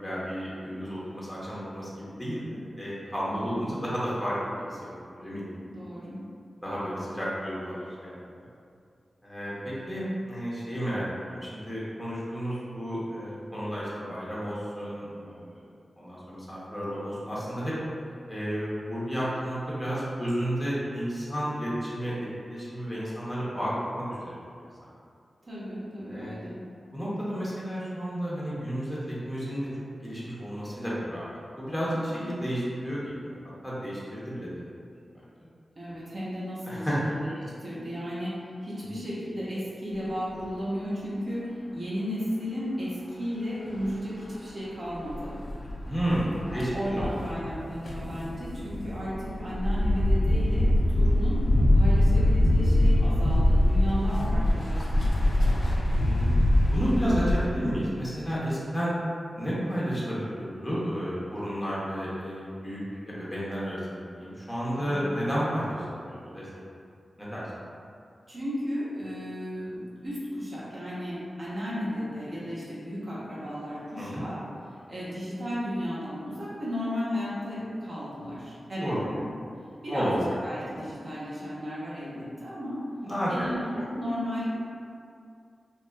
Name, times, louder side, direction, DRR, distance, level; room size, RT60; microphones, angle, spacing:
voice 1, 0.0-5.6 6.6-8.2 9.2-15.6 16.0-17.7 18.3-22.1 22.4-24.4 26.1-26.4 26.9-29.7 30.0-31.2 31.6-33.1 33.6-34.6 36.7-37.0 45.9-47.1 56.0-58.9 59.4-62.8 63.1-66.5 67.2-67.4 74.0-74.3 78.8-79.1 79.9-80.2 83.0-83.4, equal, 5° left, -8 dB, 0.6 m, -32 dB
voice 2, 3.3-3.7 5.6-6.2 25.5-26.6 31.9-32.3 35.8-45.4 46.4-51.4 51.7-55.1 55.4-55.5 64.7-65.1 68.3-74.4 74.9-79.3 79.8-80.2 80.4-82.8 83.3-84.6, equal, 50° right, -9 dB, 0.9 m, -34 dB
sound 1, 40.4-40.5 43.7-43.9 45.1-57.5, left 1 dB, 50° left, 0.3 m, -24 dB
2.8 x 2.3 x 2.2 m, 2.4 s
wide cardioid pair, 85°, 0 cm